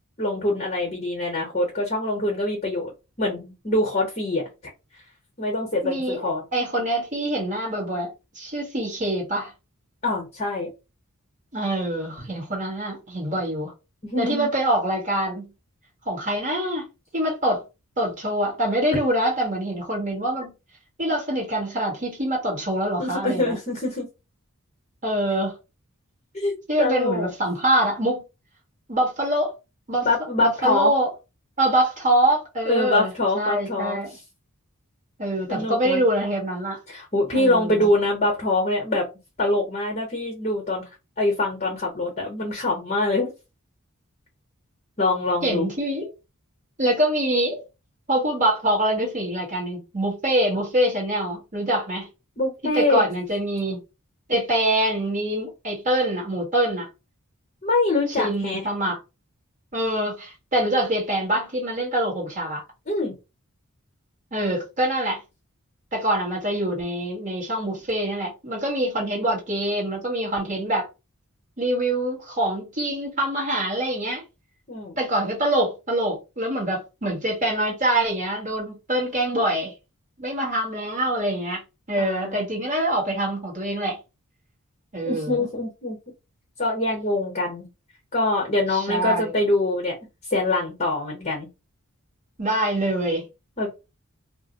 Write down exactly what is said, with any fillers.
ลงทุนอะไรดีๆในอนาคตก็ช่องลงทุนก็มีประโยชน์เหมือนดูคอร์สฟรีอ่ะไม่ต้องเสียตังมีค์ซื้อคอร์สไอคนเนี้ยที่เห็นหน้าบ่อยๆชื่อซีเคปะอ๋อใช่ เออเห็นคนนั้นอะเห็นบ่อยอยู่แต่ที่มันไปออกรายการของใครนะที่มันตดตดโชว์อะแต่ไม่ได้ดูนะแต่เหมือนเห็นคนเมนว่ามันนี่เราสนิทกันขนาดที่พี่มาตดโชว์แล้วเหรอคะอะไรเงี้ย เออที่ตมันเป็นลกเหมือนแบบสัมภาษณ์อะมุกบัฟฟาโลบัฟบัฟบับัฟฟาโลฟทอล์กเออบัฟทอกเออเออบัฟทอล์กใช่บัฟทอใช่ล์กเออสแต่ก็ไม่ได้นุกมากดูนะเทปนั้นอะโหเออพี่ลองไปดูนะบัฟทอล์กเนี่ยแบบตลกมากถ้าพี่ดูตอนไอ้ฟังตอนขับรถอะมันขำมากเลยลองลองดูเห็นที่แล้วก็มีพอพูดบัฟทอกแล้วนึกถึงอีกรายการหนึ่งบุฟเฟ่บุฟเฟ่ชาแนลรู้จักไหม บุฟเฟ่ที่แต่ก่อนต์เนี่ยจะมีเตแปนมีไอเติ้ลอ่ะหมูเติ้ลอ่ะไม่รู้จัชินกแฮะสมัครเออแต่รู้จักเจแปนบัคที่มาเล่นตลกหกฉากอ่ะอืมเออก็นั่นแหละแต่ก่อนอ่ะมันจะอยู่ในในช่องบุฟเฟ่ต์นั่นแหละมันก็มีคอนเทนต์บอร์ดเกมแล้วก็มีคอนเทนต์แบบรีวิวของกินทำอาหารอะไรอย่างเงี้ยอืมแต่ก่อนก็ตลกตลกแล้วเหมือนแบบเหมือนเจแปนน้อยใจอย่างเงี้ยโดนเติ้ลแกล้งบ่อยไม่มาทำแล้วอะไรอย่างเงี้ยเอออ่แต่จริงก็ได้ออกไปทำของตัวเองแหละเออ ก็แยกวงกันก็เดี๋ยวน้องใช่เนี่ยก็จะไปดูเนี่ยเซียนหลังต่อเหมือนกันได้เลยเออ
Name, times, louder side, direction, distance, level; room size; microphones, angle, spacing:
voice 1, 0.2-2.9 3.2-4.4 5.4-6.4 10.0-10.7 14.0-14.5 23.0-24.1 26.3-26.5 26.8-27.3 30.0-30.9 32.7-34.0 35.5-36.0 36.9-39.0 39.4-40.9 41.2-43.3 45.0-45.7 52.4-53.1 57.6-58.7 62.9-63.1 74.7-75.0 82.0-82.4 85.0-86.0 86.6-87.7 88.1-89.9 90.2-91.5 93.6-93.7, left 2 dB, 30° left, 0.8 m, -24 dB
voice 2, 5.8-9.5 11.5-13.7 14.2-15.5 16.1-16.9 17.1-17.6 18.0-20.5 21.0-23.5 25.0-25.5 26.7-28.2 28.9-29.5 29.9-30.1 30.4-31.1 31.6-34.1 35.2-36.8 37.3-37.9 45.4-46.1 46.8-47.6 48.1-52.1 52.7-53.8 54.3-56.9 58.2-59.0 59.7-62.6 64.3-65.2 65.9-70.9 71.6-74.2 75.0-79.7 80.2-81.6 81.9-84.0 84.9-85.4 88.7-89.3 92.4-93.2, right 1 dB, 35° right, 1.4 m, -25 dB
2.5 x 2.1 x 3.9 m
head